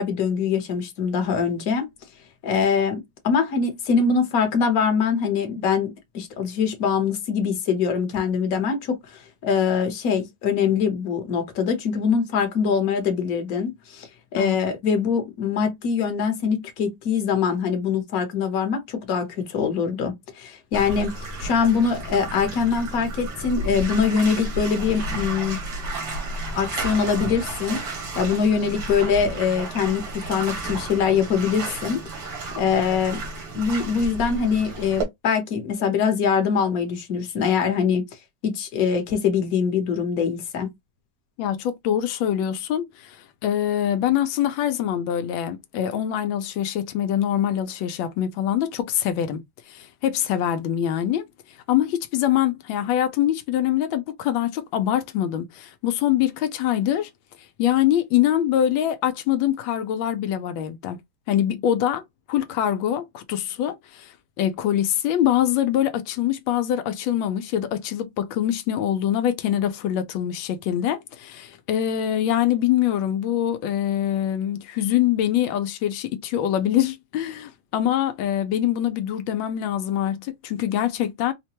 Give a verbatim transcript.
bir döngüyü yaşamıştım daha önce. Ee, ama hani senin bunun farkına varman, hani ben işte alışveriş bağımlısı gibi hissediyorum kendimi demen çok e, şey önemli bu noktada. Çünkü bunun farkında olmaya da bilirdin. Ee, ve bu maddi yönden seni tükettiği zaman hani bunun farkına varmak çok daha kötü olurdu. Yani şu an bunu e, erkenden fark ettin. E, buna yönelik böyle bir mm, aksiyon alabilirsin. Ya buna yönelik böyle e, kendini kurtarmak için bir şeyler yapabilirsin. E, bu, bu yüzden hani e, belki mesela biraz yardım almayı düşünürsün eğer hani hiç e, kesebildiğin bir durum değilse. Ya çok doğru söylüyorsun. Ee, ben aslında her zaman böyle e, online alışveriş etmeyi de normal alışveriş yapmayı falan da çok severim. Hep severdim yani. Ama hiçbir zaman ya hayatımın hiçbir döneminde de bu kadar çok abartmadım. Bu son birkaç aydır yani inan böyle açmadığım kargolar bile var evde. Hani bir oda full kargo kutusu, e, kolisi. Bazıları böyle açılmış, bazıları açılmamış ya da açılıp bakılmış ne olduğuna ve kenara fırlatılmış şekilde. Ee, yani bilmiyorum bu e, hüzün beni alışverişe itiyor olabilir ama e, benim buna bir dur demem lazım artık çünkü gerçekten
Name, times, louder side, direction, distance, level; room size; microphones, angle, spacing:
voice 1, 0.0-1.9 2.4-25.6 26.5-27.8 28.1-32.0 32.5-33.2 33.5-38.0 38.4-40.7, left 6 dB, 55° left, 1.3 m, -23 dB
Bathtub (filling or washing), 20.7-35.0, right 2 dB, 85° right, 2.2 m, -32 dB
voice 2, 41.4-49.4 49.7-57.1 57.6-61.0 61.3-62.0 62.3-81.3, left 11 dB, 90° left, 1.4 m, -24 dB
4.7 x 2.2 x 2.8 m
omnidirectional pair, 2.1 m